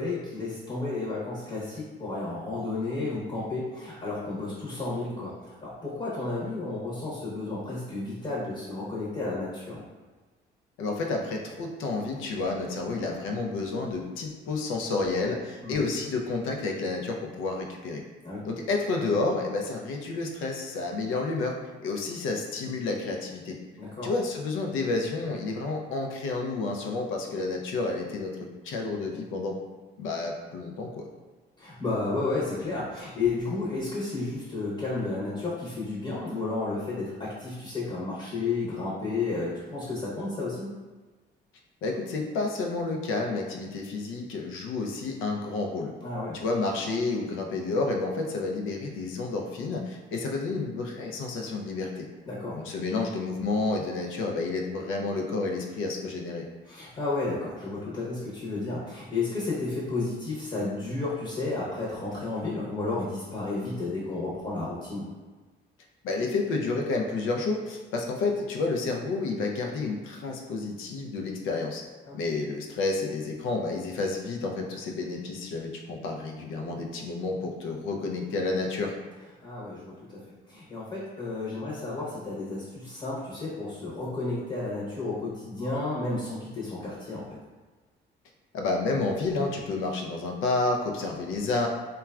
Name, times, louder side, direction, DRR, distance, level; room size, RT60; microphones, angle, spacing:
voice 1, 0.0-9.8 15.6-15.8 18.2-18.5 23.8-24.1 31.6-40.7 46.0-46.4 52.2-52.6 56.7-65.1 72.0-72.2 79.4-87.2, left 3 dB, 25° left, -7 dB, 0.8 m, -32 dB
voice 2, 10.8-18.0 18.5-23.6 24.0-28.4 28.6-29.6 30.0-31.0 41.8-45.9 46.3-52.1 52.5-56.4 66.0-71.8 72.1-78.9 88.5-91.7, left 3 dB, 90° left, 1 dB, 0.5 m, -30 dB
3.1 x 2.2 x 2.3 m, 1.3 s
cardioid pair, 90°, 20 cm